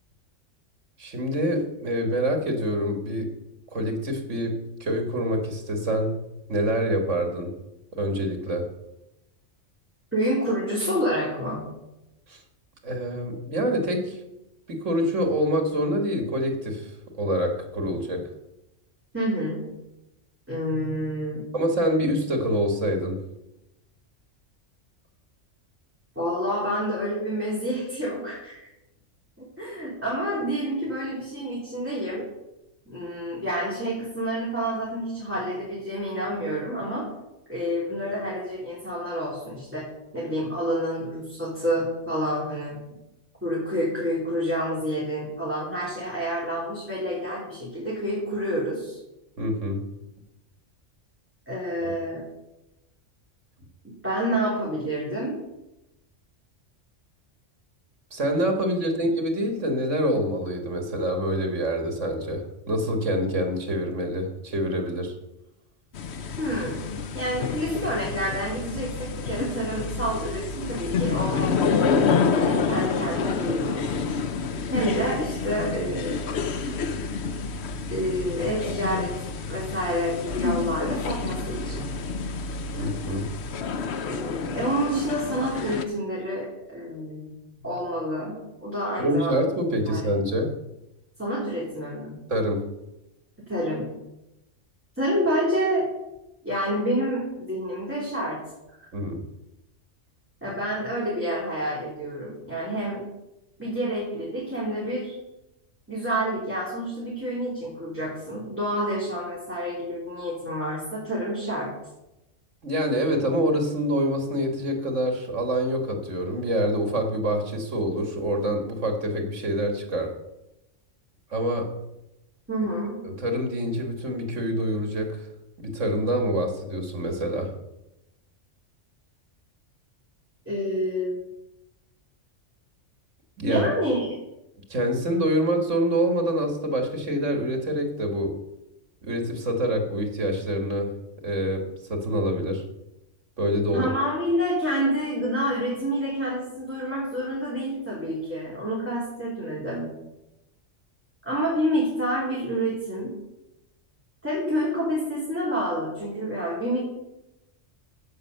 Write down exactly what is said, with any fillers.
Şimdi e, merak ediyorum bir kolektif bir köy kurmak istesen neler yapardın öncelikle? Büyük kurucusu olarak mı? E, Yani tek bir kurucu olmak zorunda değil, kolektif olarak kurulacak. Hı hı. Hmm, Ama sen bir üst akıl olsaydın. vallahi ben de öyle bir meziyet yok. Ama diyelim ki böyle bir şeyin içindeyim. Hmm, yani şey kısımlarını falan zaten hiç halledebileceğime inanmıyorum ama e, bunları da halledecek insanlar olsun işte. Ne bileyim alanın ruhsatı falan hani kuru, köy, köyü kuracağımız yerin falan her şey ayarlanmış ve legal bir şekilde köyü kuruyoruz. Hı hı. Ee, Ben ne yapabilirdim? Sen ne yapabilirdin gibi değil de neler olmalıydı mesela böyle bir yerde sence? Nasıl kendi kendini çevirmeli, çevirebilir? Hmm. Yani klasik örneklerden gideceksek bir kere tarımsal üretim tabii ki olmamalı. Hem kendi büyümesi hem de işte e, e, e-ticaret vesaire gibi yollarla satması için. Hı hı. E, onun dışında sanat üretimleri e, olmalı. Bu da aynı Tarım zamanda şart mı peki yani sence? sanat üretimi mi? Tarım. Tarım. Tarım bence yani benim zihnimde şart. Hı. Ya ben öyle bir yer hayal ediyorum. Yani hem bir gereklilik hem de bir güzellik. Yani sonuçta bir köyü niçin kuracaksın? Doğal yaşam vesaire gibi bir niyetin varsa tarım şart. Yani evet ama orasının doymasına yetecek kadar alan yok atıyorum. Bir yerde ufak bir bahçesi olur. Oradan ufak tefek bir şeyler çıkar. Ama Hı hı. tarım deyince bütün bir köyü doyuracak bir tarımdan mı bahsediyorsun mesela? Ee, Yani yani kendisini doyurmak zorunda olmadan aslında başka şeyler üreterek de bu üretip satarak bu ihtiyaçlarını e, satın alabilir. Böyle de olabilir. tamamıyla kendi gıda üretimiyle kendisini doyurmak zorunda değil tabii ki. Onu kastetmedim. Ama bir miktar bir üretim. Tabii köy kapasitesine bağlı. Çünkü yani bir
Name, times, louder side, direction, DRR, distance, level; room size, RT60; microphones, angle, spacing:
voice 1, 1.0-3.3 3.7-6.2 6.5-7.5 8.0-8.7 12.3-12.4 12.8-14.2 14.7-16.9 17.2-18.3 21.5-23.2 49.4-49.8 51.8-51.9 58.1-65.1 79.4-79.5 82.7-83.3 89.0-90.5 92.3-92.7 98.9-99.2 100.4-100.5 112.6-120.1 121.3-121.7 123.0-125.2 125.6-127.5 133.4-133.7 134.7-138.4 139.0-140.9 141.2-142.6 143.4-143.9, equal, 75° right, 4 dB, 2.2 m, -26 dB
voice 2, 10.1-11.7 19.1-19.7 20.5-21.5 26.2-28.7 29.4-32.3 32.9-37.1 37.5-42.8 43.4-49.0 51.5-52.2 53.8-55.4 58.9-59.1 66.4-66.8 67.1-74.3 74.7-76.2 77.9-79.2 79.5-81.9 84.1-87.3 87.6-89.5 89.8-90.1 91.2-92.2 93.4-93.9 95.0-95.9 96.4-98.4 100.4-103.0 103.6-105.2 105.9-111.7 122.5-123.0 130.5-131.2 133.5-134.1 143.7-149.9 151.2-153.2 154.2-156.8, equal, 10° right, -7 dB, 3.5 m, -28 dB
sound 1, 65.9-85.8, left 5 dB, 65° left, 1.0 m, -28 dB
15.0 x 5.7 x 6.7 m, 0.93 s
omnidirectional pair, 1.3 m